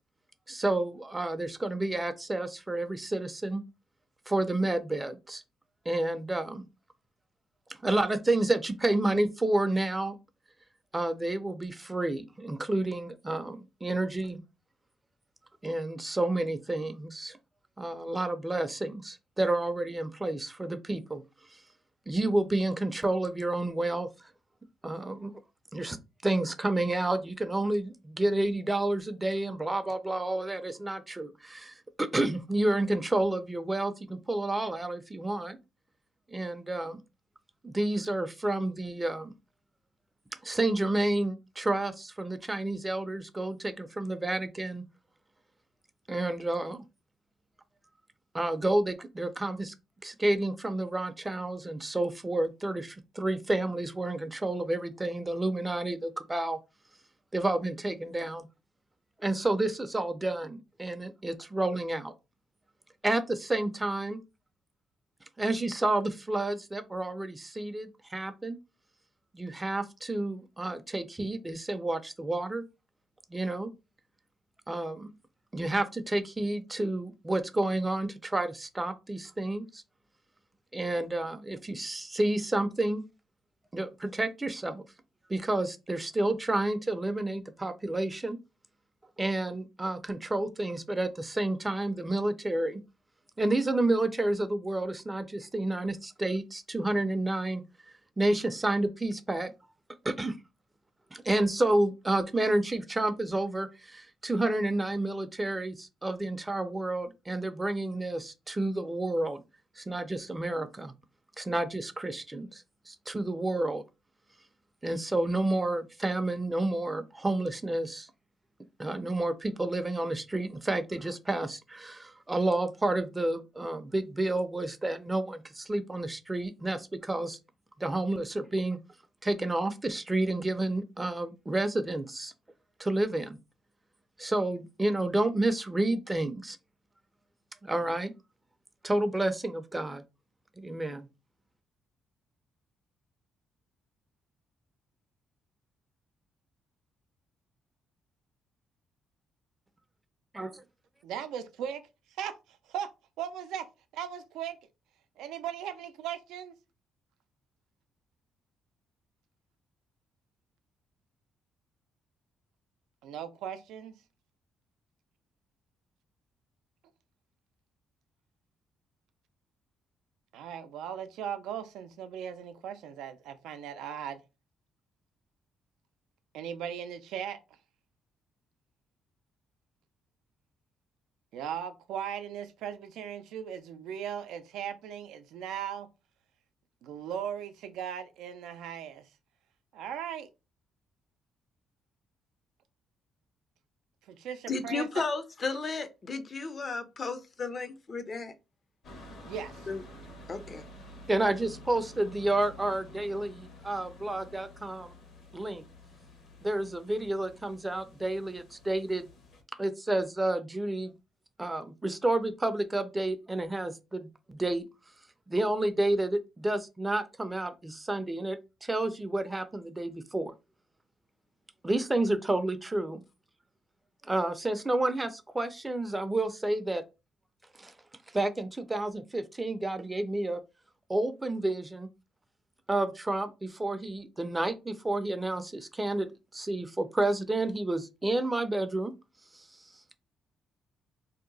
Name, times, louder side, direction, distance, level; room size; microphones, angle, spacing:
voice 1, 0.5-3.6 4.3-5.4 5.9-6.6 7.8-10.1 10.9-14.4 15.6-17.4 17.8-21.2 22.1-24.1 24.8-25.3 25.7-35.6 36.3-37.0 37.6-39.3 40.4-44.8 46.1-46.8 48.3-49.7 50.0-56.6 57.3-58.5 59.2-62.1 63.0-64.2 65.4-68.6 69.3-72.7 73.3-73.7 74.7-75.1 75.5-79.8 80.7-83.0 83.7-84.8 85.3-88.4 89.2-92.8 93.4-97.6 98.2-99.5 100.0-100.4 101.1-109.4 109.8-110.9 111.4-113.8 114.8-118.1 118.8-127.4 127.8-128.8 129.2-132.3 132.8-133.4 134.2-136.6 137.6-138.1 138.8-140.0 140.6-141.1 150.3-150.6 201.1-204.9 205.3-205.6 206.4-209.1 209.6-210.9 211.4-214.7 215.3-220.3 221.6-223.0 224.0-226.8 227.6-227.7 228.1-230.4 230.9-231.9 232.7-238.9 239.3-239.4, right 2 dB, 15° right, 0.5 m, -30 dB
voice 2, 151.0-151.8 152.2-152.4 152.7-152.9 153.2-153.7 153.9-154.6 155.2-156.5 163.0-164.0 170.3-174.2 176.3-177.4 181.3-185.9 186.8-189.0 189.7-190.3 194.1-195.0 199.3-199.7, right 9 dB, 90° right, 0.4 m, -38 dB
voice 3, 194.5-198.3 199.7-199.8 200.3-200.7, left 4 dB, 40° left, 0.5 m, -34 dB
sound 1, 198.8-209.4, left 1 dB, 70° left, 1.1 m, -50 dB
2.7 x 2.1 x 3.9 m
cardioid pair, 90°, 0 cm